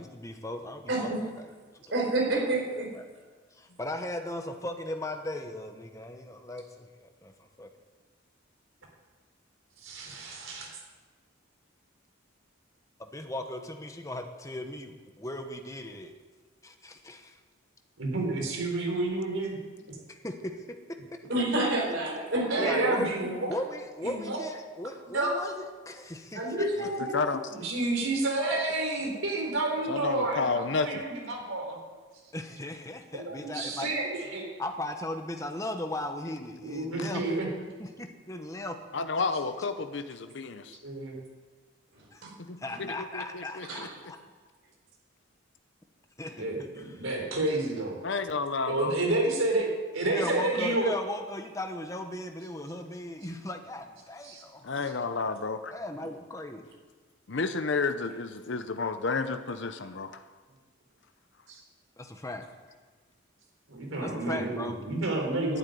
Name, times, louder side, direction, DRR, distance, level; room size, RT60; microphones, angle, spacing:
voice 1, 0.0-1.5 2.3-2.4 2.9-3.1 3.5-7.7 13.0-16.1 16.6-17.4 20.1-20.6 22.6-23.1 23.5-26.9 32.3-33.9 34.6-37.2 37.8-38.8 42.1-42.2 42.6-44.2 46.2-46.5 46.8-46.9 50.1-54.9 55.7-56.6 62.0-62.4 64.0-64.8, left 1 dB, 15° left, 5 dB, 1.2 m, -37 dB
voice 2, 0.9-1.2 1.9-2.9 21.3-23.0 26.3-27.2 42.2-42.3 43.7-43.9, right 1 dB, 60° right, -1 dB, 4.3 m, -29 dB
voice 3, 9.8-10.7 18.0-19.6 19.9-20.0 22.5-23.5 24.0-24.4 25.1-25.4 27.5-31.8 33.1-34.5 36.6-37.5 40.8-41.2 46.4-48.0 48.7-50.9 54.2-54.4 61.5-61.6 63.7-65.6, right 2 dB, 80° right, 0 dB, 4.3 m, -30 dB
voice 4, 26.8-27.4 29.9-31.0 37.0-37.1 38.9-40.8 42.4-43.9 48.0-48.9 54.6-55.7 57.3-60.2, left 4 dB, 60° left, 9 dB, 0.7 m, -31 dB
11.5 x 9.1 x 9.3 m, 1.4 s
head